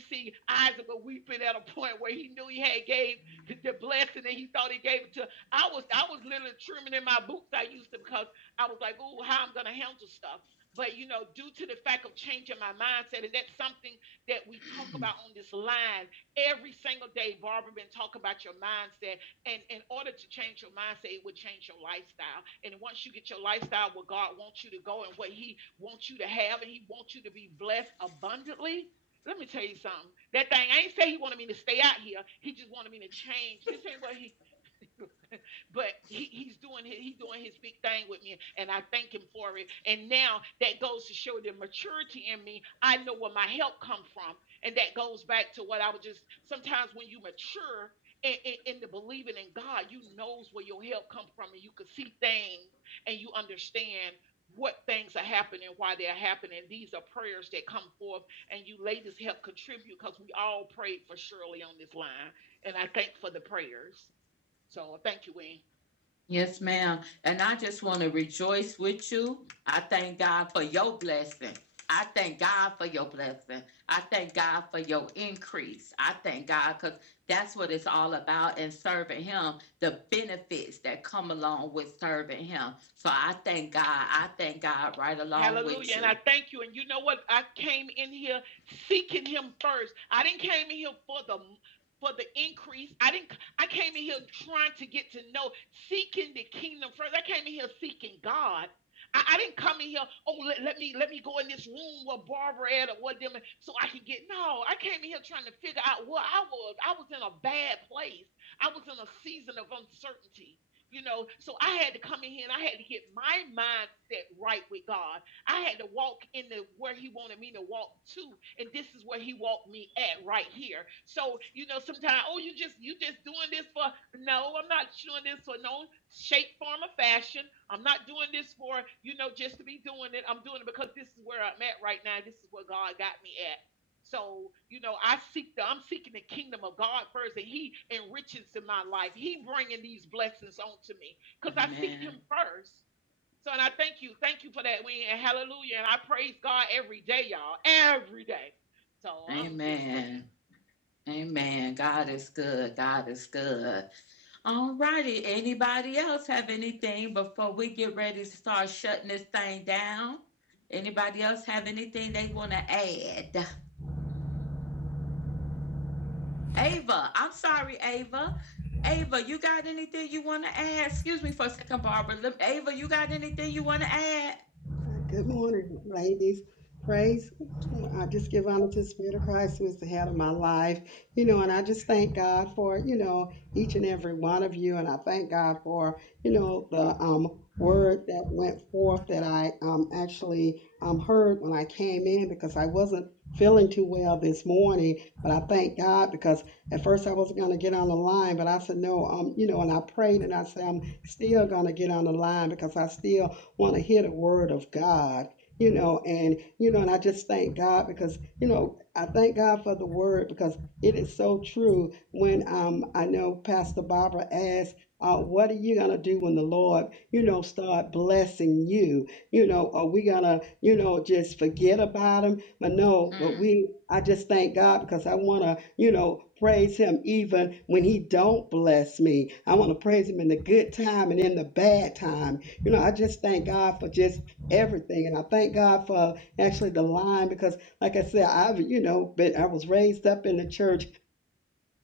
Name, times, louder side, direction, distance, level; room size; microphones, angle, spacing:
voice 1, 0.0-10.4 10.7-28.8 29.3-33.6 33.8-34.3 35.4-44.3 44.6-46.2 46.5-47.9 48.2-54.1 54.5-63.9 64.7-65.6 85.4-91.8 92.0-98.7 99.0-110.5 110.9-125.9 126.1-132.2 132.5-133.6 134.1-142.6 143.5-148.5 149.0-150.2, right 7 dB, 35° right, 0.3 m, -34 dB
voice 2, 14.7-15.0 33.1-33.3 33.7-33.8 66.3-69.4 69.7-71.6 71.9-73.6 73.9-76.9 77.3-79.5 79.8-82.7 83.0-86.1 141.6-142.1 149.3-150.2 151.1-154.0 154.4-160.2 160.7-163.5 166.5-168.5 168.8-174.4 223.1-223.5, left 3 dB, 80° left, 1.0 m, -30 dB
voice 3, 163.8-166.7 168.7-168.9 173.5-173.7 174.6-175.3 176.8-177.2 177.5-178.2 179.1-179.6 180.0-180.2 181.2-181.4 182.0-182.1 183.5-183.8 186.3-186.5 187.6-187.9 188.8-189.0 190.8-191.1 192.7-192.8 193.3-193.4 195.2-195.5 196.7-196.9 200.8-200.9 205.6-205.8 206.7-206.8 208.4-208.6 209.1-209.2 210.1-210.2 211.0-211.1 212.3-212.4 215.1-215.3 221.5-221.6 222.7-222.8 224.0-224.1 226.5-226.6 232.6-232.7 234.4-234.7 236.5-236.6 240.7-240.8, equal, 10° left, 0.8 m, -34 dB
voice 4, 174.9-176.4 176.9-177.2 177.7-183.3 183.5-185.9 186.2-187.3 187.6-190.5 190.8-193.0 193.4-196.4 196.7-200.8 201.2-205.3 205.6-208.1 208.4-210.5 210.8-211.9 212.1-214.7 215.0-234.1 234.5-237.5 237.8-241.0, left 1 dB, 45° left, 0.5 m, -25 dB
10.0 x 4.8 x 2.4 m
head